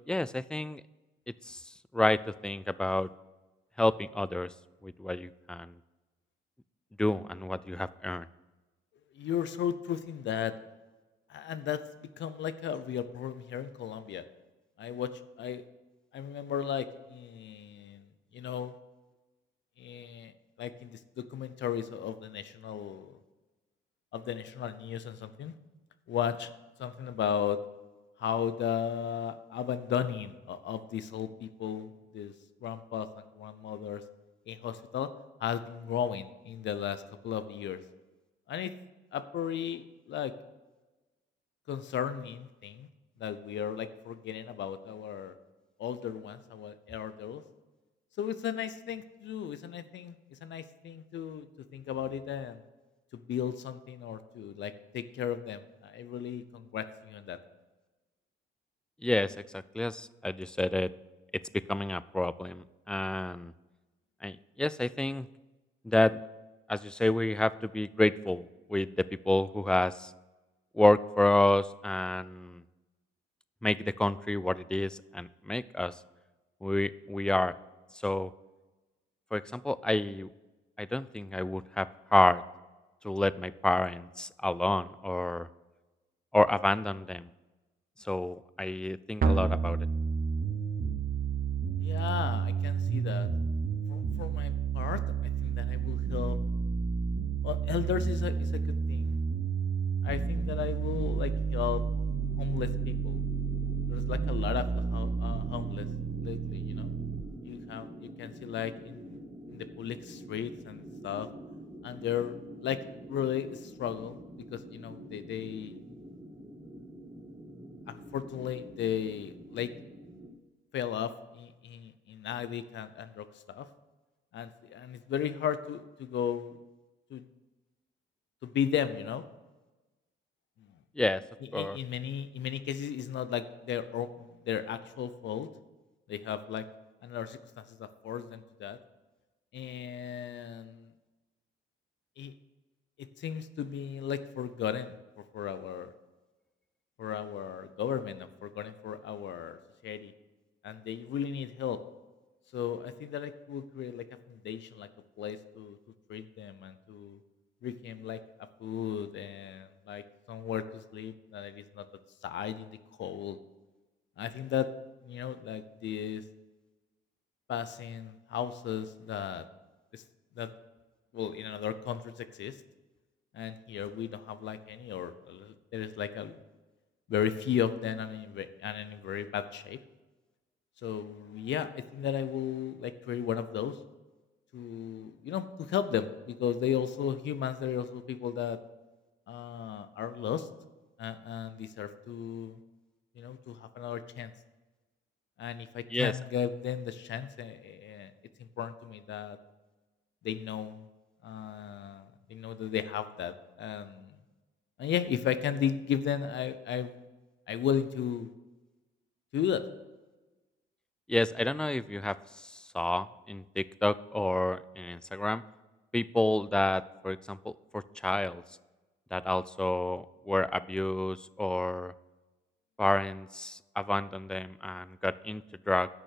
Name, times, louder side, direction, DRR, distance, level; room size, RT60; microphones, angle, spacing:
voice 1, 0.1-0.8 1.5-1.6 1.9-3.1 3.8-4.5 4.8-5.7 7.0-8.3 59.0-60.9 61.7-63.5 64.2-65.3 65.8-66.2 66.7-70.1 70.7-72.6 73.6-75.9 76.6-77.5 78.0-78.3 79.3-80.3 80.8-82.4 83.0-85.5 86.3-87.3 88.1-89.8 131.0-131.2 131.5-131.8 195.9-196.1 211.1-212.2 212.5-215.4 215.9-218.4 219.1-221.9 222.8-225.9, left 1 dB, 5° left, 17 dB, 0.3 m, -29 dB
voice 2, 9.2-10.5 11.3-14.2 14.8-15.1 15.4-15.6 16.1-18.1 18.3-18.8 19.8-20.3 20.6-23.2 24.1-25.5 26.1-26.5 26.8-27.6 28.2-32.3 32.6-34.0 34.5-35.1 35.4-37.8 38.5-38.7 39.1-40.3 41.7-42.9 43.2-45.3 45.8-47.4 48.2-50.2 50.4-51.5 51.7-52.6 53.3-57.4 91.8-93.3 93.9-95.0 95.4-96.4 97.4-98.6 98.9-99.2 100.0-101.8 102.4-103.2 103.9-105.9 106.2-106.9 107.4-109.2 109.5-111.3 111.8-112.4 112.6-112.8 113.1-114.2 114.5-115.8 117.9-119.7 120.7-123.7 124.3-126.6 127.1-127.2 128.4-129.2 131.5-135.5 136.1-136.6 137.0-138.8 139.5-140.9 142.2-142.3 143.2-145.0 145.3-145.9 147.0-149.6 149.8-150.1 150.6-151.8 152.5-154.9 155.2-155.8 156.1-157.2 157.6-158.2 158.6-160.0 160.3-161.8 162.2-162.7 163.0-163.4 164.2-164.7 165.1-166.2 167.5-169.4 169.9-170.0 170.4-170.5 171.1-172.5 173.3-176.4 177.1-179.8 180.8-183.8 184.5-188.6 189.3-190.5 191.0-192.6 193.2-194.3 195.4-198.1 198.4-199.4 200.2-200.8 201.2-204.2 204.8-207.0 207.5-208.3 209.3-209.6, left 9 dB, 65° left, 12 dB, 0.7 m, -35 dB
sound 1, 89.2-107.2, right 6 dB, 45° right, 1.0 m, -31 dB
sound 2, 102.2-120.3, right 1 dB, 15° right, 2.0 m, -47 dB
10.5 x 6.3 x 6.5 m, 1.1 s
cardioid pair, 90°, 20 cm